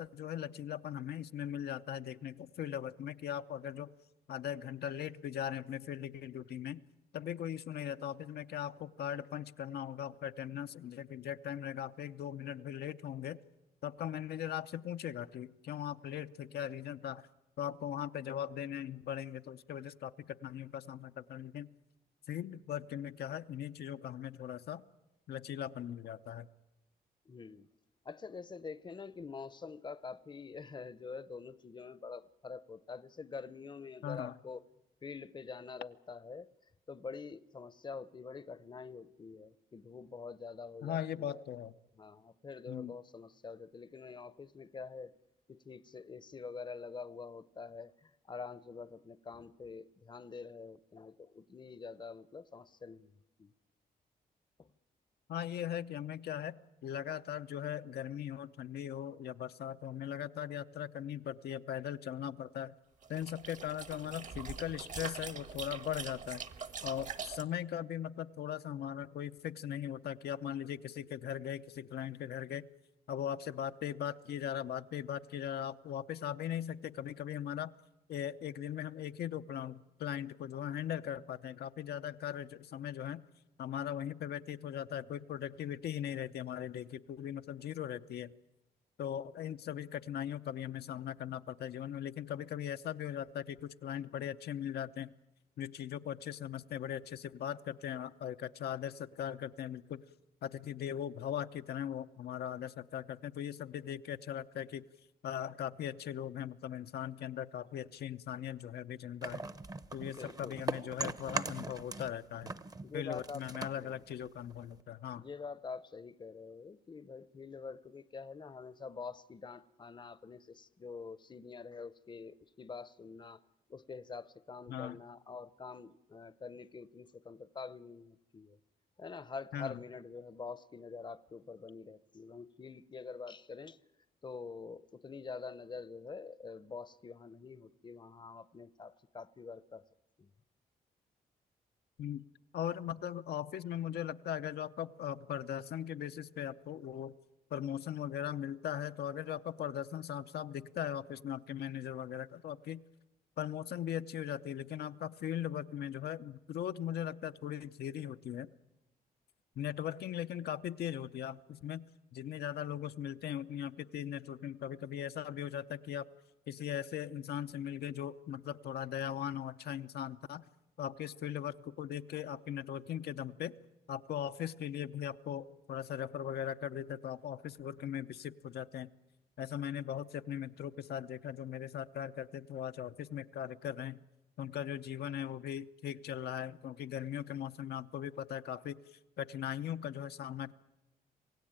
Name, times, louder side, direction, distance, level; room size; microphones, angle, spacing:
voice 1, 0.0-3.9 4.3-6.8 7.1-13.4 13.8-17.3 17.6-21.7 22.3-24.8 25.3-26.5 34.0-34.4 40.8-41.7 42.7-42.9 55.3-62.7 63.1-66.4 66.8-72.7 73.1-77.7 78.1-83.2 83.6-88.3 89.0-95.1 95.6-100.1 100.4-104.9 105.2-109.5 109.9-112.5 112.9-115.2 124.7-125.0 129.5-129.8 142.0-142.3 142.5-147.1 147.5-152.8 153.4-158.5 159.6-166.1 166.5-170.4 170.8-173.5 173.9-178.9 179.4-184.0 184.4-190.5, left 10 dB, 85° left, 0.7 m, -39 dB
voice 2, 27.3-27.7 28.0-34.6 35.0-36.5 36.9-41.4 42.0-45.1 45.5-53.1 53.4-53.5 54.6-54.7 110.0-110.6 112.8-113.5 113.8-114.0 115.1-123.4 123.7-128.6 129.0-133.8 134.2-139.8 140.2-140.3, left 5 dB, 30° left, 0.7 m, -46 dB
sound 1, 63.0-67.4, right 6 dB, 50° right, 1.4 m, -44 dB
sound 2, 109.2-112.2 112.4-114.8, right 3 dB, 25° right, 0.8 m, -40 dB
27.0 x 17.0 x 8.9 m
cardioid pair, 105°, 16 cm